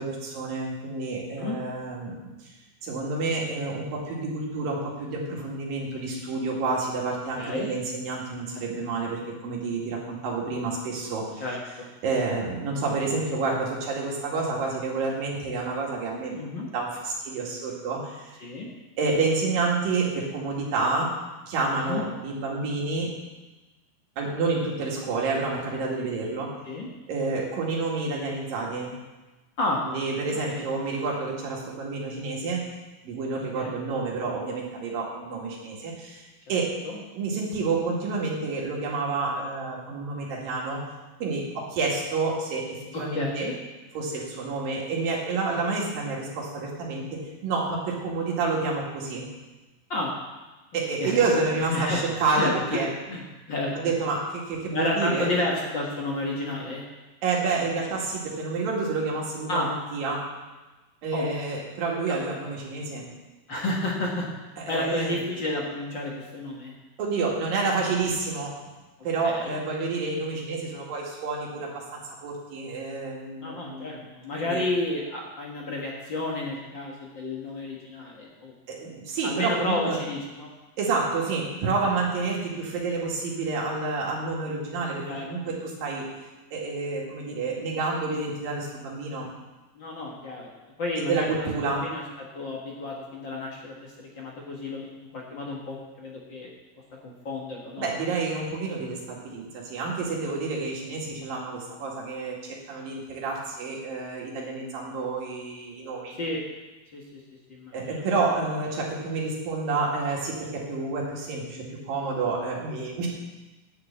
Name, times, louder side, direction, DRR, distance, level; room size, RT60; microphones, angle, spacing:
voice 1, 0.0-2.5 2.8-11.4 12.0-16.4 16.7-18.4 19.0-21.1 21.5-23.1 24.2-26.5 27.1-28.9 29.9-32.6 33.0-36.2 36.5-36.7 37.1-40.8 41.2-43.5 43.9-49.2 50.7-52.9 53.7-55.3 57.2-60.2 61.0-63.1 64.6-65.2 67.0-68.5 69.0-74.0 74.4-74.6 78.7-80.0 80.8-86.1 86.5-89.3 91.0-91.8 97.8-106.2 107.7-113.1, right 3 dB, 65° right, -2 dB, 3.9 m, -29 dB
voice 2, 7.4-7.7 11.4-11.9 16.3-16.7 18.4-18.7 21.7-22.0 26.6-26.9 29.6-29.8 30.3-30.6 33.3-33.7 36.8-37.0 42.9-43.5 45.5-45.6 49.9-50.1 50.7-51.2 51.7-52.0 52.4-52.8 53.1-53.9 54.7-56.8 59.5-59.7 61.1-61.3 62.0-62.4 63.5-64.2 64.7-66.7 69.2-69.6 73.4-78.5 79.2-80.5 85.1-85.2 89.7-90.5 90.8-96.5 97.0-97.9 100.2-100.3 106.2-106.4 106.9-107.2 107.5-108.0, left 2 dB, 55° left, -2 dB, 1.3 m, -31 dB
10.5 x 6.8 x 8.3 m, 1.2 s
omnidirectional pair, 4.4 m